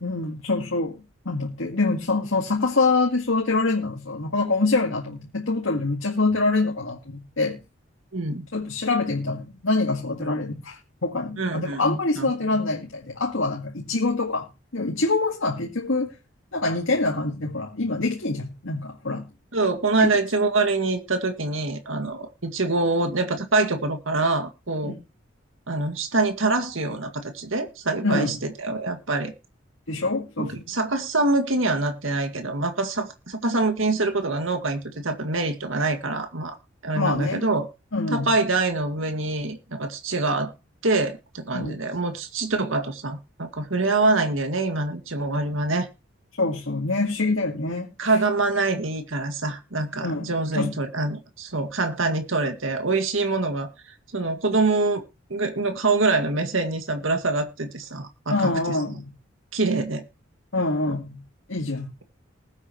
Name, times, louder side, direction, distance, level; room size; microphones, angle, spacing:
voice 1, 0.0-7.6 8.5-14.5 14.7-16.1 16.5-19.2 20.0-20.1 24.8-25.0 28.0-28.4 29.9-30.6 37.0-37.4 37.9-38.3 41.5-41.7 46.4-47.9 50.0-50.8 58.3-59.1 60.5-61.2 61.5-61.9, left 3 dB, 85° left, 2.0 m, -25 dB
voice 2, 8.1-8.5 10.2-10.3 11.4-11.8 12.2-12.3 19.5-24.9 25.7-29.3 30.4-36.6 36.8-37.7 38.1-40.5 40.8-45.9 48.0-53.7 54.1-55.0 55.3-58.8 59.5-60.0 60.9-61.0, right 3 dB, 90° right, 2.1 m, -25 dB
20.5 x 8.1 x 3.1 m
head